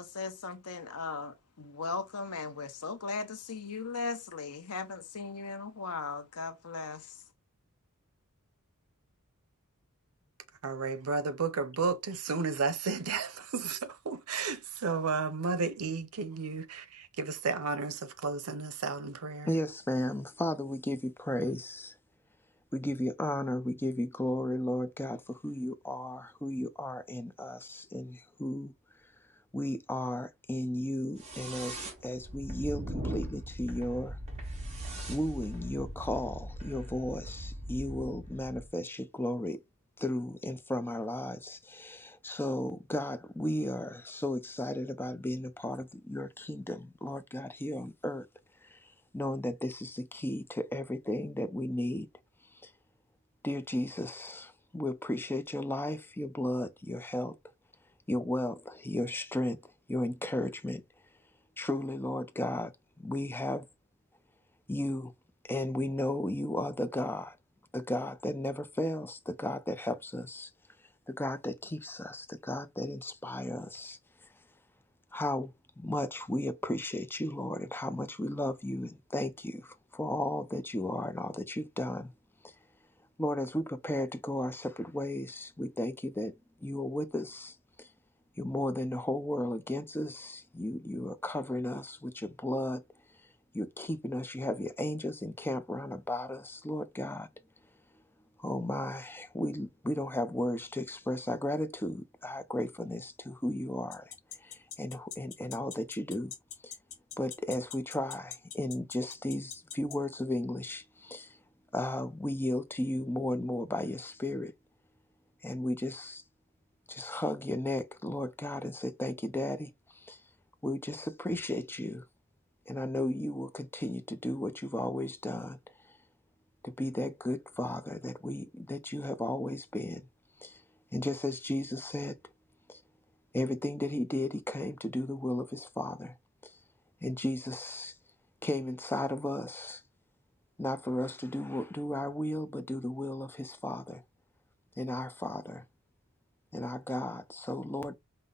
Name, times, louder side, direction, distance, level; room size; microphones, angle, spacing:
voice 1, 0.0-7.2, left 4 dB, 90° left, 0.9 m, -38 dB
voice 2, 10.6-19.5, right 4 dB, 90° right, 0.7 m, -33 dB
voice 3, 19.4-21.9 22.7-28.7 29.5-34.2 35.1-39.6 40.0-48.3 48.6-52.1 52.5-52.7 53.4-57.4 58.1-59.6 59.9-60.8 61.6-62.7 63.0-63.7 64.7-65.1 65.4-67.4 67.7-70.5 71.1-74.0 75.1-82.1 82.4-82.5 83.2-86.3 86.6-87.9 88.4-92.8 93.5-97.3 98.4-104.1 104.4-106.3 106.6-106.8 107.2-111.4 111.7-114.5 115.4-116.2 116.9-120.2 120.6-122.0 122.7-125.6 125.9-126.0 126.6-130.1 130.4-130.6 130.9-132.2 132.7-132.8 133.3-136.1 136.4-136.6 137.0-137.9 138.4-139.8 140.6-144.0 144.8-145.6 146.5-147.9, left 1 dB, 10° left, 0.5 m, -34 dB
sound 1, 31.2-38.7, right 1 dB, 30° right, 1.5 m, -40 dB
sound 2, 103.9-109.9, left 8 dB, 65° left, 1.2 m, -42 dB
5.4 x 2.1 x 3.7 m
head